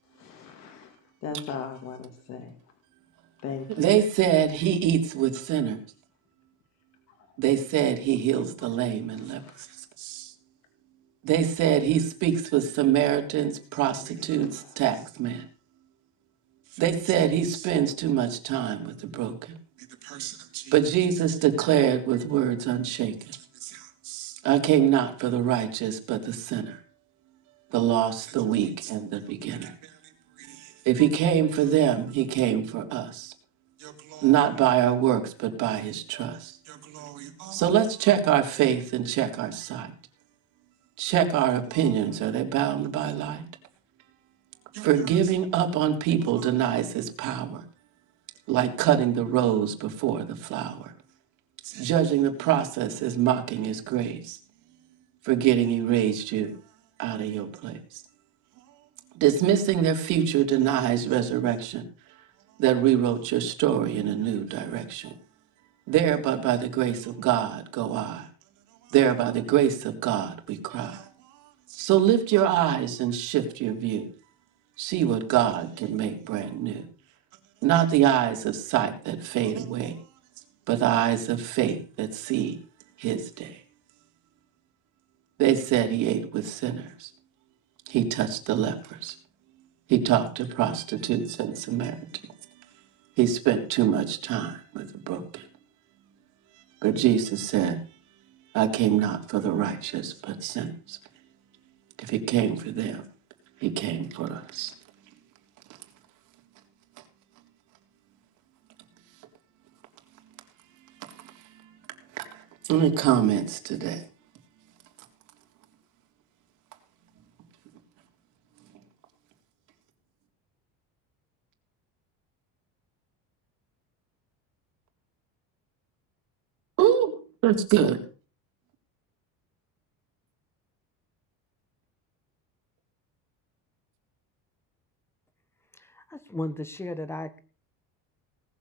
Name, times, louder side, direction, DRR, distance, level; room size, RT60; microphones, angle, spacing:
voice 1, 0.1-1.0 1.2-2.5 3.4-3.9 8.6-8.7 9.1-9.6 13.9-14.7, left 6 dB, 45° left, 5 dB, 2.4 m, -39 dB
voice 2, 3.8-5.8 7.4-9.7 10.0-10.3 11.2-15.4 16.8-19.5 20.0-26.8 27.7-29.7 30.4-33.3 33.8-39.9 41.0-43.4 44.7-47.6 48.5-50.9 51.6-54.4 55.2-56.5 57.0-57.8 59.2-61.8 62.6-65.1 65.9-68.3 68.9-71.1 71.7-74.1 74.8-76.9 77.6-79.9 80.7-82.6 83.0-83.6 85.4-87.1 87.9-89.1 89.9-92.0 93.2-95.4 96.8-97.8 98.5-101.0 102.0-103.0 103.6-104.7 112.1-114.0 126.8-128.0, right 10 dB, 60° right, 4 dB, 3.6 m, -25 dB
voice 3, 135.8-137.4, left 1 dB, 5° left, 15 dB, 1.0 m, -35 dB
19.0 x 7.4 x 6.9 m, 0.38 s
cardioid pair, 165°, 35 cm